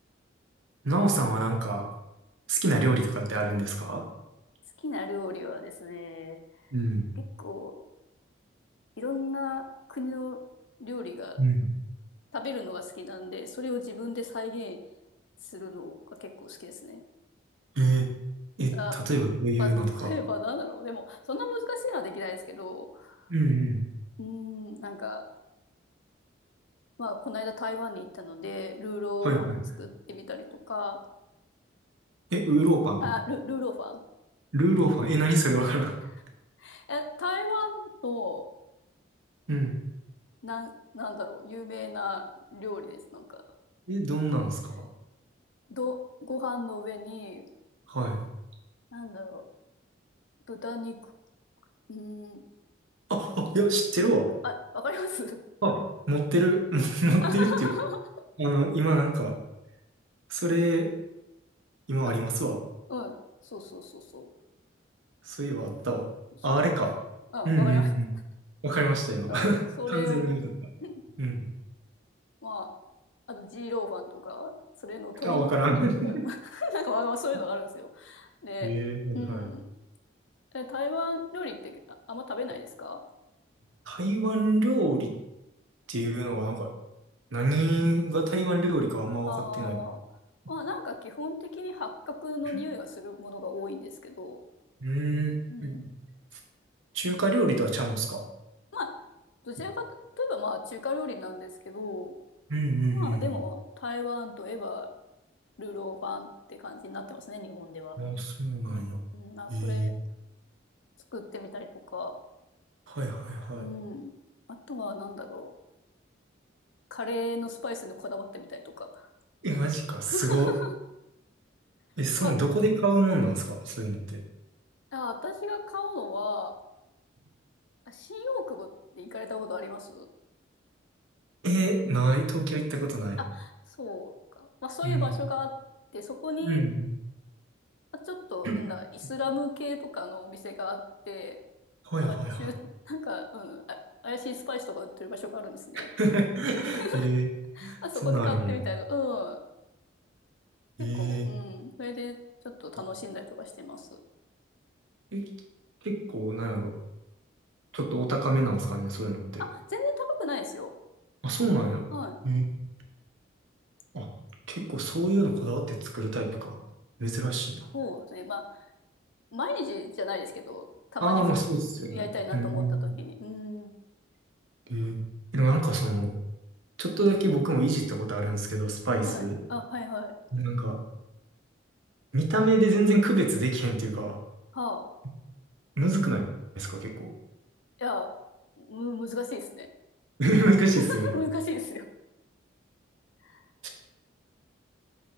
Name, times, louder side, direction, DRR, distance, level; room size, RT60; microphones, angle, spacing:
voice 1, 0.8-1.9 2.5-4.0 6.7-7.1 11.4-11.7 17.8-18.1 18.6-20.1 23.3-23.9 29.2-29.6 32.3-33.1 34.5-35.9 39.5-39.8 43.9-44.9 47.9-48.2 53.1-54.3 55.6-57.7 58.4-59.3 60.3-60.9 61.9-62.5 65.3-66.1 66.4-66.9 67.4-68.1 68.6-69.6 69.9-70.4 71.2-71.4 75.2-76.2 78.6-79.4 83.9-85.1 85.9-86.7 87.3-89.3 89.6-89.8 94.8-95.3 95.6-95.8 96.9-98.2 102.5-103.2 108.0-109.0 109.5-109.9 112.9-113.7 119.4-120.5 122.0-124.2 131.4-133.2 134.8-135.1 136.4-136.9 138.4-138.6 141.9-142.4 146.0-147.3 147.6-148.6 150.8-151.3 155.1-155.2 155.8-156.7 157.7-159.4 161.2-161.8 162.2-162.4 163.9-164.1 164.5-166.6 167.0-167.7 171.0-172.0 172.3-172.8 174.7-175.0 175.3-176.1 176.8-179.4 180.3-180.8 182.1-184.2 185.8-186.2 186.6-187.1 190.2-191.1 193.6-193.7, right 2 dB, 90° right, 3 dB, 1.1 m, -26 dB
voice 2, 4.8-6.4 7.4-7.8 9.0-9.6 9.9-10.4 10.8-11.4 12.3-14.8 15.5-15.9 16.2-17.0 18.7-18.9 19.6-19.7 20.0-23.2 24.2-25.2 27.0-31.0 33.0-34.0 36.6-38.4 40.4-42.2 42.5-43.4 45.7-47.4 48.9-49.4 50.5-51.0 51.9-52.4 54.4-55.4 57.2-58.0 62.0-62.2 62.9-63.2 63.5-64.3 66.5-66.6 67.3-67.9 69.3-70.3 70.8-70.9 72.4-72.7 73.3-74.5 74.8-78.7 79.1-79.7 80.5-81.8 82.1-83.0 89.2-90.0 90.5-94.4 95.5-95.8 98.7-98.9 99.4-99.9 100.2-102.1 102.9-104.9 105.6-108.0 108.7-108.8 109.1-109.9 111.1-112.1 113.5-114.1 114.7-115.5 116.9-119.0 120.1-120.8 122.2-122.3 124.9-126.5 127.9-128.7 128.9-130.1 133.2-133.5 133.8-135.5 135.9-136.6 138.1-140.8 141.1-141.4 142.0-142.5 142.9-143.8 144.0-145.9 146.5-147.1 147.6-149.4 150.8-152.2 152.6-153.9 159.4-160.7 161.9-162.2 167.7-168.4 169.3-170.6 170.9-171.5 171.9-173.7 179.0-180.2 184.5-184.8 187.8-188.1 188.6-189.7 190.7-191.9 193.2-193.3, left 3 dB, 80° left, 7 dB, 0.7 m, -35 dB
7.7 x 4.0 x 4.1 m, 0.92 s
head